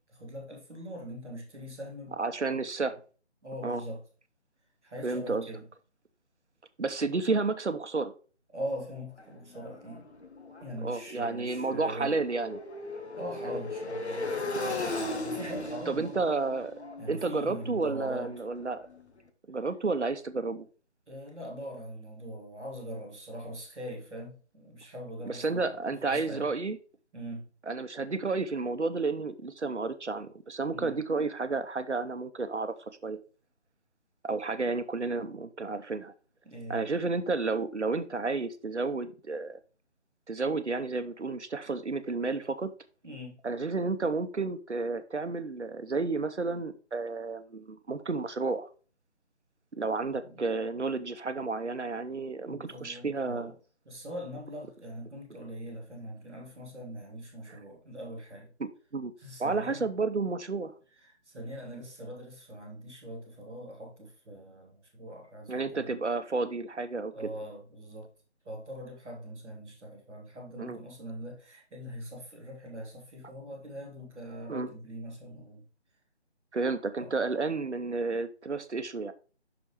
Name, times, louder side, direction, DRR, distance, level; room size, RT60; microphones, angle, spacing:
voice 1, 0.1-2.1 3.4-4.0 4.8-5.6 8.5-10.1 10.6-12.2 13.1-14.3 14.6-16.2 17.0-18.3 21.1-26.5 27.1-27.4 30.7-31.0 36.4-36.8 43.0-43.4 50.2-50.4 52.4-53.6 53.8-58.5 59.2-59.8 61.0-65.9 67.1-68.1 68.4-75.6 77.0-77.2, equal, 5° right, -14 dB, 0.8 m, -42 dB
voice 2, 2.2-3.0 3.6-3.8 5.0-5.5 6.8-8.1 10.8-12.6 13.4-13.6 14.9-15.1 15.9-16.7 17.1-18.9 19.5-20.7 25.2-26.8 27.7-32.8 33.0-33.2 34.2-36.1 36.7-39.6 40.3-42.7 43.4-48.7 49.7-53.5 58.6-59.1 59.4-60.7 65.5-67.3 70.6-70.8 74.5-74.7 76.5-79.1, right 3 dB, 85° right, 11 dB, 0.9 m, -31 dB
Motorcycle, 9.2-19.0, left 2 dB, 70° left, 1.2 m, -38 dB
6.3 x 6.1 x 3.0 m, 0.37 s
figure-of-eight pair, 155°, 34 cm